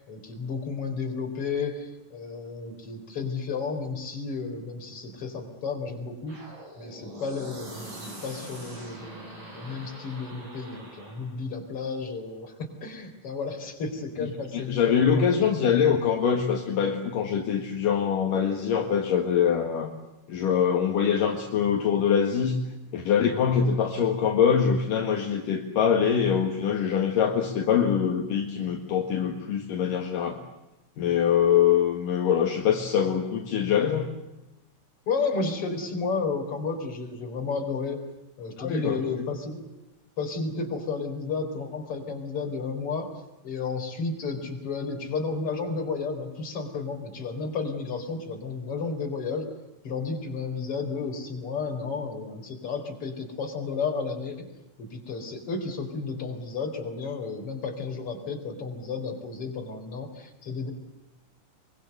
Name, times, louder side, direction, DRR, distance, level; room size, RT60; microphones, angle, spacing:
voice 1, 0.0-6.4 6.8-15.4 35.1-38.0 38.4-39.6 40.2-43.1 43.4-49.5 49.8-54.5 54.8-60.7, left 4 dB, 40° left, 3 dB, 4.9 m, -32 dB
sound 1, 6.3-11.3, right 1 dB, 60° right, 9.2 m, -43 dB
voice 2, 14.5-19.9 20.3-22.6 22.9-30.4 31.0-34.1 38.6-39.0, left 7 dB, 65° left, 2 dB, 3.3 m, -24 dB
24.5 x 24.0 x 8.1 m, 0.95 s
omnidirectional pair, 4.2 m